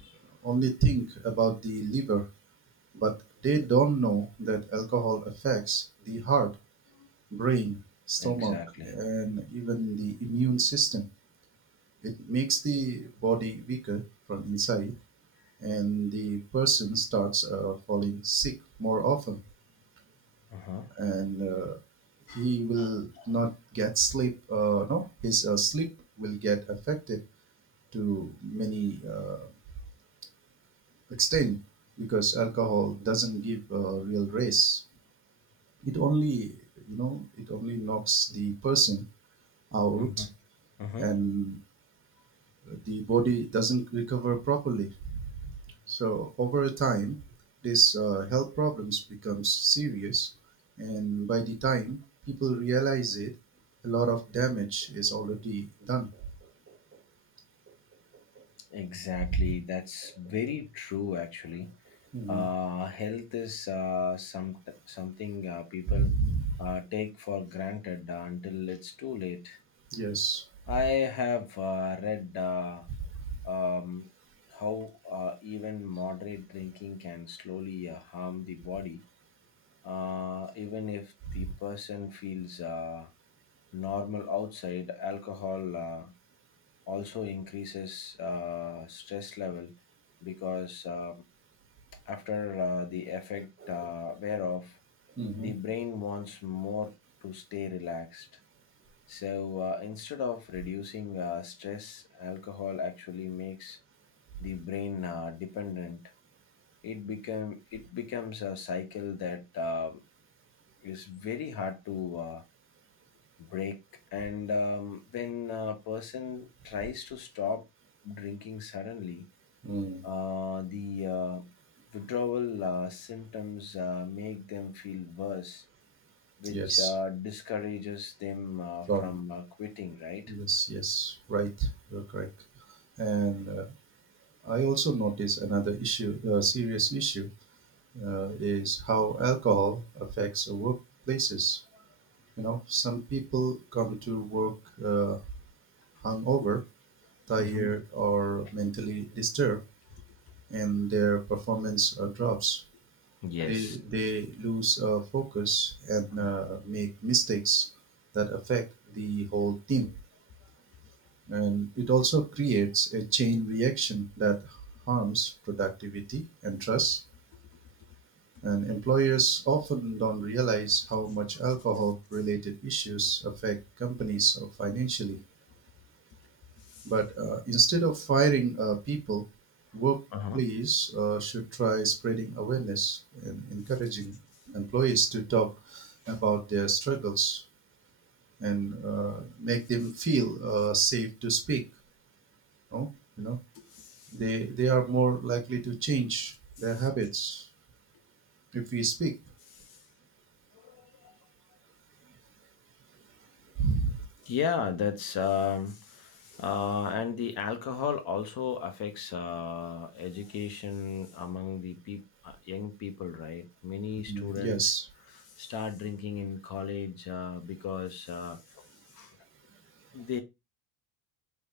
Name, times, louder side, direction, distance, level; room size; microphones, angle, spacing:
voice 1, 0.4-2.2 2.9-6.5 7.3-7.8 8.1-8.5 8.8-11.0 12.0-14.0 14.3-14.9 15.6-18.5 18.8-19.4 21.0-21.8 22.3-25.9 26.2-27.2 27.9-29.5 31.2-31.6 32.0-34.8 35.8-36.5 36.9-39.0 39.7-40.3 41.0-41.6 42.7-44.9 45.9-47.2 47.6-50.3 50.8-52.0 52.4-53.3 53.8-56.1 62.1-62.4 65.9-66.4 69.9-70.4 95.2-95.5 119.6-120.0 126.5-126.9 128.9-129.2 130.3-132.3 133.0-133.7 134.4-137.3 137.9-140.7 141.1-141.6 142.4-145.2 146.0-146.6 147.3-149.6 150.5-152.6 153.5-157.7 158.1-158.6 158.9-159.9 161.3-164.6 164.9-167.0 168.4-175.2 176.8-179.2 179.7-180.0 180.3-184.1 184.5-187.4 188.4-191.6 192.7-192.9 193.2-193.4 194.1-196.3 196.6-197.5 198.5-199.1 203.6-203.9 214.1-214.8, right 5 dB, 25° right, 1.3 m, -28 dB
voice 2, 8.2-9.0 20.5-20.9 22.3-22.5 22.8-22.9 23.2-23.3 29.2-29.3 40.0-40.3 40.8-41.1 58.7-61.8 62.3-66.1 66.6-69.6 70.7-72.9 73.4-74.1 74.5-79.0 79.8-83.1 83.7-86.1 86.9-89.7 90.2-91.2 92.1-94.8 95.4-96.9 97.2-98.3 99.1-103.8 104.4-106.1 106.8-110.0 110.8-112.4 113.5-113.8 114.1-117.6 118.0-119.2 120.0-121.5 121.9-125.6 126.4-130.3 146.4-146.5 147.4-147.7 153.2-153.8 156.2-156.4 176.6-176.9 180.1-180.4 193.5-194.2 196.7-196.9 199.6-199.8 200.5-201.1 204.2-214.7 215.4-218.4 218.9-219.2 219.9-220.2, left 6 dB, 50° left, 1.1 m, -35 dB
3.4 x 3.3 x 2.8 m
supercardioid pair, 80°, 47 cm